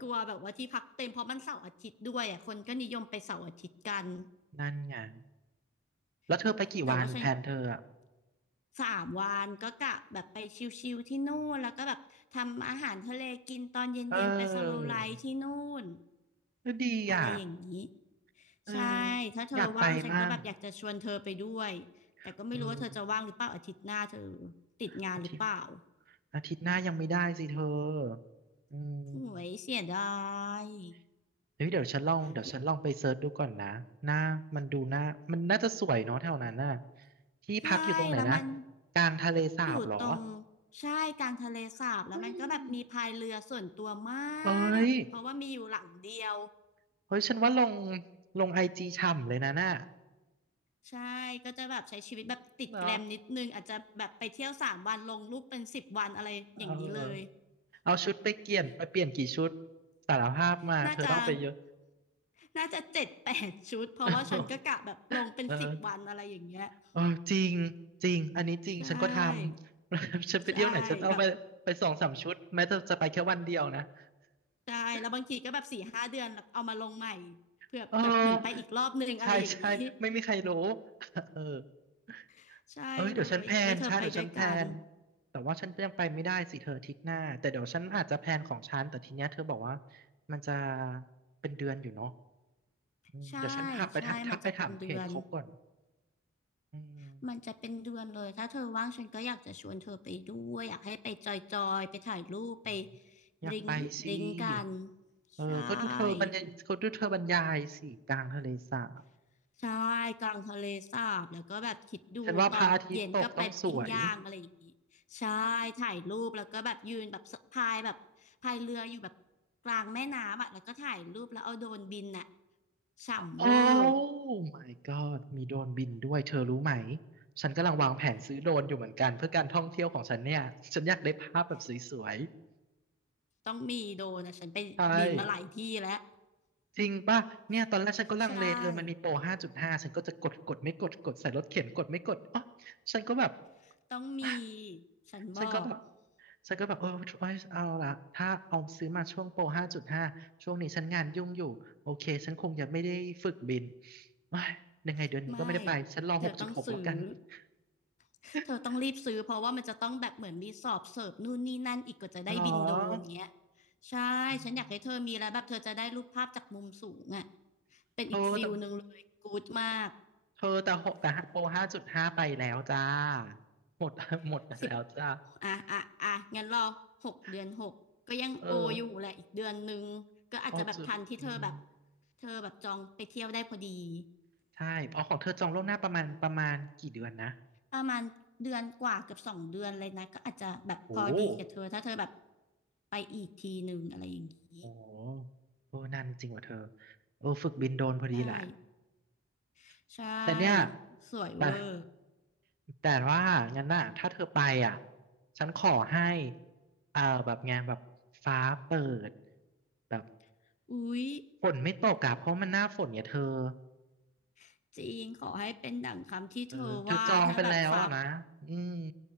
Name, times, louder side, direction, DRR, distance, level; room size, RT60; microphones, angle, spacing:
voice 1, 0.0-4.3 6.9-7.3 8.8-16.0 17.1-17.9 18.7-21.9 22.2-24.5 24.8-25.8 29.1-31.0 37.6-38.6 39.7-40.4 40.7-44.9 45.1-46.5 50.9-57.3 58.6-58.7 60.8-61.4 62.4-66.7 68.8-69.5 70.5-71.2 74.7-77.4 77.7-79.9 82.4-84.8 93.2-95.2 97.2-102.9 103.4-104.9 105.3-106.3 109.6-114.7 115.1-117.9 118.4-119.1 119.6-122.2 123.0-123.9 133.5-136.0 138.3-138.9 143.9-144.8 145.1-145.7 155.3-155.8 156.2-157.1 158.2-163.3 163.8-167.3 168.0-168.8 169.2-169.9 174.6-174.7 175.4-176.8 177.0-177.7 178.1-180.0 180.3-181.5 182.2-184.0 187.7-188.1 188.4-192.1 192.9-194.7 198.1-198.5 199.6-200.7 201.1-201.8 210.7-211.2 214.4-217.9, left 5 dB, 35° left, 17 dB, 0.5 m, -37 dB
voice 2, 4.5-5.2 6.3-7.8 14.1-15.0 16.6-17.4 18.7-19.1 19.5-20.4 22.2-22.9 26.3-28.2 28.7-29.4 31.6-36.8 37.5-38.4 38.9-40.2 42.1-42.7 44.4-45.1 47.1-48.0 48.3-49.8 52.7-53.0 56.6-57.2 57.9-59.5 60.1-61.5 64.1-64.5 65.1-65.8 66.9-67.7 68.0-69.5 69.9-71.4 71.7-73.9 77.9-78.6 79.3-81.6 82.1-82.2 82.5-82.6 83.0-84.8 85.3-90.0 90.3-91.1 91.4-92.1 93.1-95.0 95.3-95.4 96.7-97.2 103.4-104.6 105.4-109.0 112.3-114.1 123.2-127.0 127.4-132.3 134.8-135.2 136.8-143.3 144.2-144.4 145.3-145.8 146.2-151.6 151.9-154.0 154.3-154.6 154.8-157.0 158.3-158.4 162.3-163.0 168.1-168.6 170.4-173.4 173.8-175.2 177.2-177.4 178.4-178.8 180.5-180.9 181.2-181.6 184.6-187.3 190.9-191.4 194.6-195.3 195.7-196.9 197.2-198.5 200.3-200.7 201.4-201.6 202.8-204.8 205.4-206.3 206.9-207.8 208.2-209.1 209.9-210.0 211.4-213.5 216.5-218.9, right 4 dB, 45° right, 18 dB, 0.5 m, -32 dB
22.5 x 9.1 x 7.0 m, 1.1 s
head